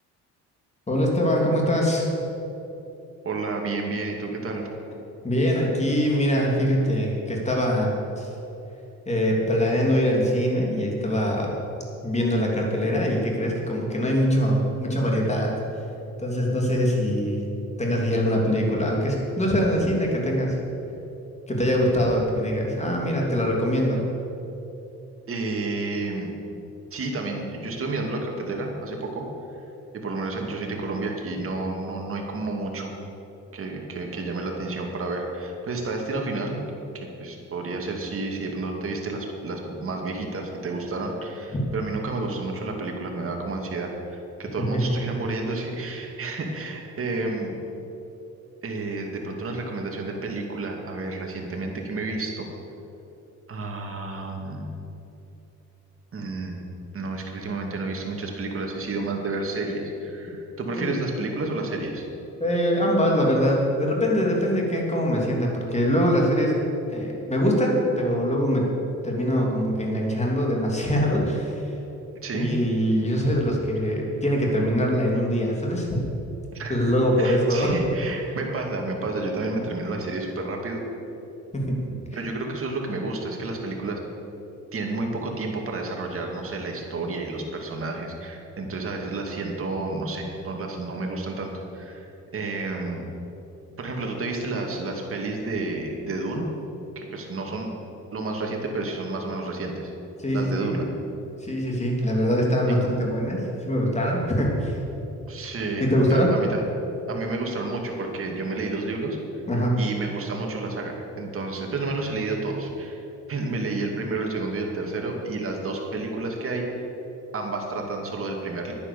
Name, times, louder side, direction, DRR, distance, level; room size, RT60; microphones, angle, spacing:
voice 1, 0.9-2.1 5.2-8.3 9.1-11.5 12.0-15.5 16.2-17.4 17.8-20.6 21.5-24.0 44.7-44.9 60.7-61.0 62.4-66.6 66.9-68.7 69.0-71.8 72.3-76.0 76.7-77.7 81.5-81.8 100.2-100.8 101.4-104.8 105.8-106.3 109.5-109.8, equal, 20° left, -1 dB, 3.0 m, -23 dB
voice 2, 3.2-4.6 25.3-26.3 26.9-29.3 29.9-32.9 33.5-36.6 36.9-47.5 48.6-52.5 53.5-54.7 56.1-56.6 56.9-62.1 72.2-72.5 76.5-76.8 77.2-80.8 82.1-84.0 84.7-92.1 92.3-93.0 93.8-96.5 97.0-97.7 98.1-99.9 100.3-100.9 102.7-102.8 105.3-106.6 107.1-109.2 109.8-113.0 113.3-116.8 117.3-118.7, right 3 dB, 45° right, 1 dB, 2.4 m, -30 dB
10.5 x 9.8 x 7.0 m, 3.0 s
cardioid pair, 90°, 30 cm